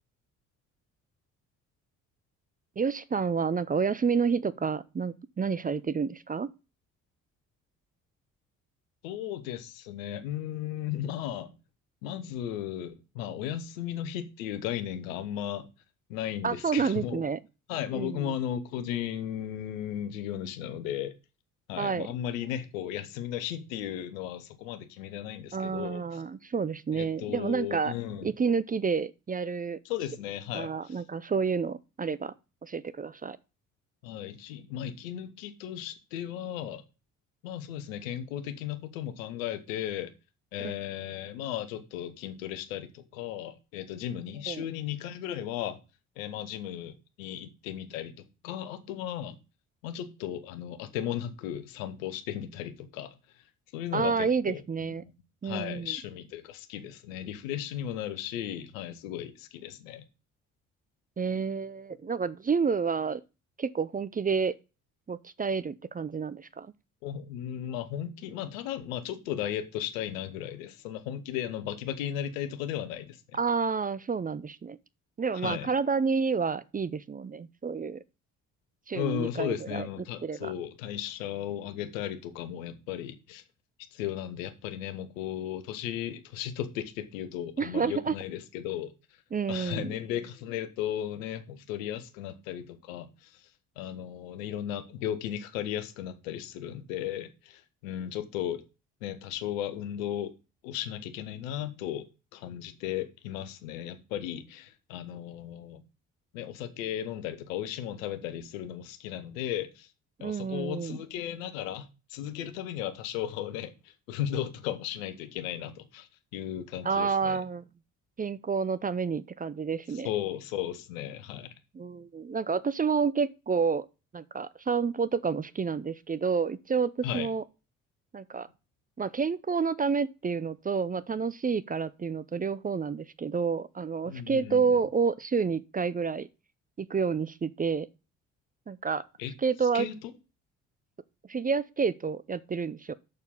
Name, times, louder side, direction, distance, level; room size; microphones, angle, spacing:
voice 1, 2.8-6.5 16.4-17.4 17.9-18.3 21.8-22.1 25.5-27.9 28.2-29.8 30.5-32.3 32.6-33.4 40.6-40.7 44.5-44.6 53.9-55.0 55.4-55.9 61.2-63.2 63.6-64.5 65.1-66.7 73.3-74.8 75.2-78.0 78.9-79.9 80.2-80.5 87.6-88.2 89.3-89.9 110.2-111.0 116.8-117.6 118.2-120.1 121.7-123.9 124.1-127.4 128.1-128.5 129.0-136.3 136.8-137.9 138.7-139.0 139.4-139.9 141.3-142.9, right 5 dB, 20° right, 0.5 m, -29 dB
voice 2, 9.0-11.5 12.0-15.7 16.1-17.2 17.7-21.1 21.7-26.2 26.9-28.3 29.8-31.0 34.0-36.8 37.4-40.1 40.5-45.8 46.2-49.4 49.8-53.1 53.7-55.1 55.4-60.0 67.0-73.4 75.4-75.7 78.9-83.4 83.9-88.9 89.5-93.4 93.8-98.6 99.0-100.3 100.6-102.1 102.3-105.8 106.3-109.9 110.2-117.4 120.0-121.5 127.0-127.3 134.0-134.7 139.2-139.3 139.7-140.1, left 11 dB, 75° left, 1.1 m, -35 dB
6.9 x 6.5 x 5.3 m
hypercardioid pair, 50°, 40 cm